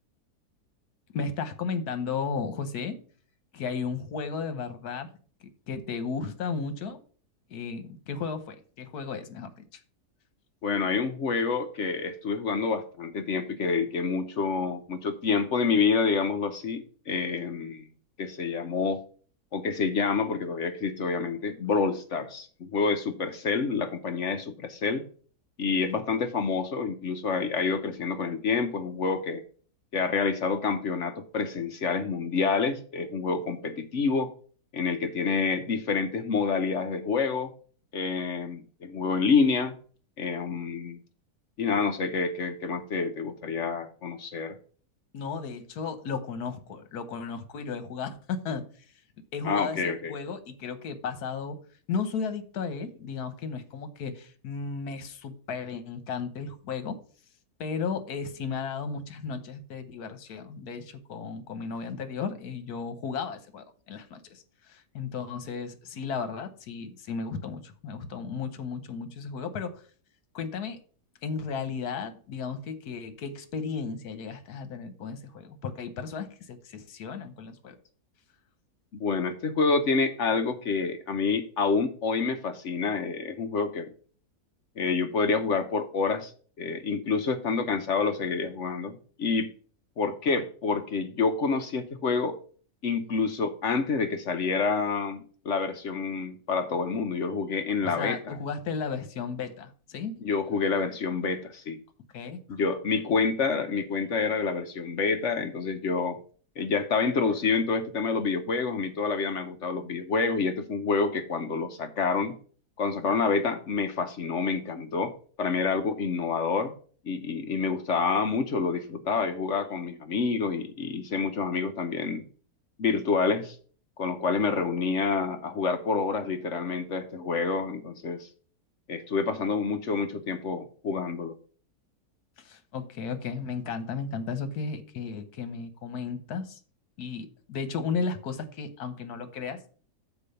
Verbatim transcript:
Me estás comentando, José, que hay un juego de verdad que, que te gusta mucho. Eh, ¿qué juego fue? ¿Qué juego es, mejor dicho? Bueno, hay un juego que estuve jugando bastante tiempo y que dediqué mucho, mucho tiempo de mi vida, digámoslo así, eh, que se llamó, o que se llama, porque todavía existe obviamente, Brawl Stars, un juego de Supercell, la compañía de Supercell, y es bastante famoso, incluso ha, ha ido creciendo con el tiempo, es un juego que, que ha realizado campeonatos presenciales mundiales, es un juego competitivo en el que tiene diferentes modalidades de juego, eh, es un juego en línea. Eh, um, y nada, no sé qué, qué, qué más te, te gustaría conocer. No, de hecho lo conozco, lo conozco y lo he jugado. He Ah, jugado ok, ese ok. juego y creo que he pasado, no soy adicto a él, digamos que no es como que me súper encanta el juego, pero eh, sí me ha dado muchas noches de diversión. De hecho, con, con mi novia anterior, eh, yo jugaba ese juego en las noches. Entonces, sí, la verdad, sí, sí me gustó mucho, me gustó mucho, mucho, mucho ese juego, pero cuéntame, en realidad, digamos que, que- qué experiencia llegaste a tener con ese juego, porque hay personas que se obsesionan con los juegos. Bueno, este juego tiene algo que a mí aún hoy me fascina. Eh, es un juego que eh, yo podría jugar por horas, eh, incluso estando cansado lo seguiría jugando. ¿Y por qué? Porque yo conocí este juego incluso antes de que saliera la versión para todo el mundo. Yo lo jugué en O la sea, tú beta. jugaste la versión beta, ¿sí? Yo jugué la versión beta, sí. Ok. Yo, mi cuenta, mi cuenta era de la versión beta, entonces yo eh, ya estaba introducido en todo este tema de los videojuegos. A mí toda la vida me han gustado los videojuegos y este fue un juego que cuando lo sacaron, cuando sacaron la beta, me fascinó, me encantó. Para mí era algo innovador y, y- y me gustaba mucho, lo disfrutaba. Yo jugaba con mis amigos y, y hice muchos amigos también virtuales con los cuales me reunía a jugar por horas literalmente a este juego. Entonces estuve pasando mucho, mucho tiempo jugándolo. Ok, ok, me encanta, me encanta eso que, que, que me comentas. Y de hecho, una de las cosas que, aunque no lo creas,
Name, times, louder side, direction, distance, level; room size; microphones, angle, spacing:
voice 1, 1.1-3.0 3.5-5.1 5.7-7.0 7.5-9.8 45.1-48.9 49.3-51.6 51.9-57.0 57.6-69.8 70.3-70.8 71.2-77.8 97.8-100.1 102.1-102.4 132.4-136.6 137.0-139.6, left 5 dB, 75° left, 1.5 m, -34 dB
voice 2, 10.6-17.9 18.2-19.0 19.5-25.0 25.6-29.4 29.9-34.3 34.7-37.5 37.9-39.7 40.2-41.0 41.6-44.6 49.4-50.1 78.9-83.9 84.8-86.3 86.6-89.5 90.0-92.4 92.8-98.4 100.2-101.8 102.5-106.2 106.6-112.3 112.8-115.1 115.4-116.7 117.0-122.2 122.8-123.6 124.0-128.3 128.9-131.3, left 5 dB, 60° left, 0.9 m, -28 dB
7.1 x 4.5 x 6.7 m
omnidirectional pair, 1.7 m